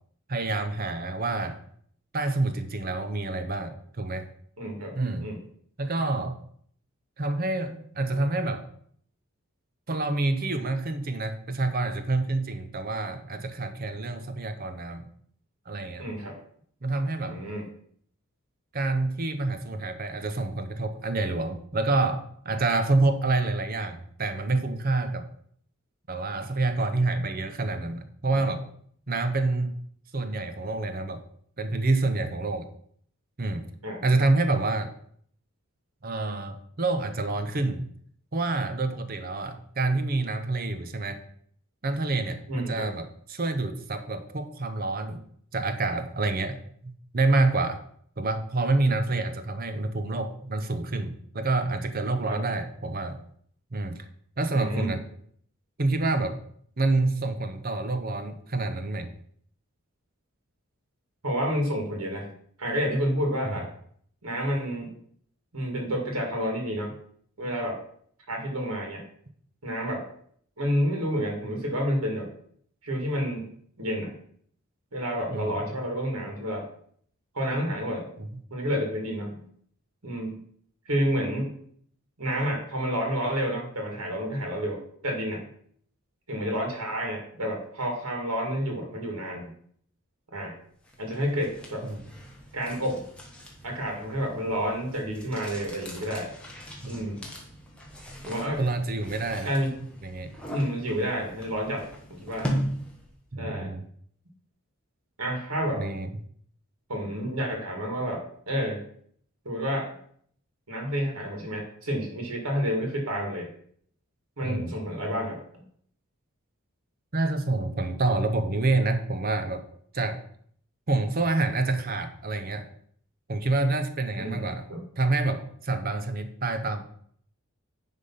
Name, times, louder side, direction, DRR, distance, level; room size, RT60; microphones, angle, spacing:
voice 1, 0.3-1.6 2.1-4.3 4.9-5.3 5.8-6.4 7.2-8.6 9.9-15.1 15.7-16.1 16.8-17.4 18.7-25.3 26.1-28.6 29.1-29.8 30.1-31.2 31.6-32.7 33.4-33.7 34.0-34.9 36.0-37.9 38.3-41.2 41.8-45.2 45.5-47.8 48.2-53.2 53.7-54.1 54.4-55.0 55.8-56.4 56.8-59.1 63.4-63.6 75.3-75.6 78.2-78.3 91.8-92.0 96.8-97.1 98.6-99.5 99.8-100.3 103.3-103.8 105.8-106.1 114.4-114.7 117.1-119.6 119.9-120.2 120.9-122.7 123.3-124.7 125.0-126.8, right 2 dB, 40° right, 9 dB, 0.8 m, -27 dB
voice 2, 4.6-5.4 16.0-16.4 17.2-17.7 33.8-34.0 42.5-42.9 52.3-52.4 54.5-55.0 61.2-62.3 62.6-63.7 64.2-65.0 65.5-67.0 67.4-67.8 68.3-69.1 69.6-70.0 70.6-72.3 72.8-73.5 73.8-74.2 74.9-76.7 77.3-78.1 78.5-79.4 80.0-80.4 80.9-81.5 82.2-85.5 86.3-89.5 90.3-90.5 91.0-91.8 92.5-93.0 93.6-96.3 96.9-97.3 98.3-98.6 99.4-99.7 100.5-102.5 103.4-103.8 105.2-105.9 106.9-108.8 109.4-109.9 110.7-113.5 114.4-115.4 124.2-124.8, equal, 80° right, 2 dB, 2.2 m, -29 dB
sound 1, 90.8-103.2, equal, 5° left, 1.3 m, -39 dB
10.0 x 3.6 x 5.6 m, 0.62 s
head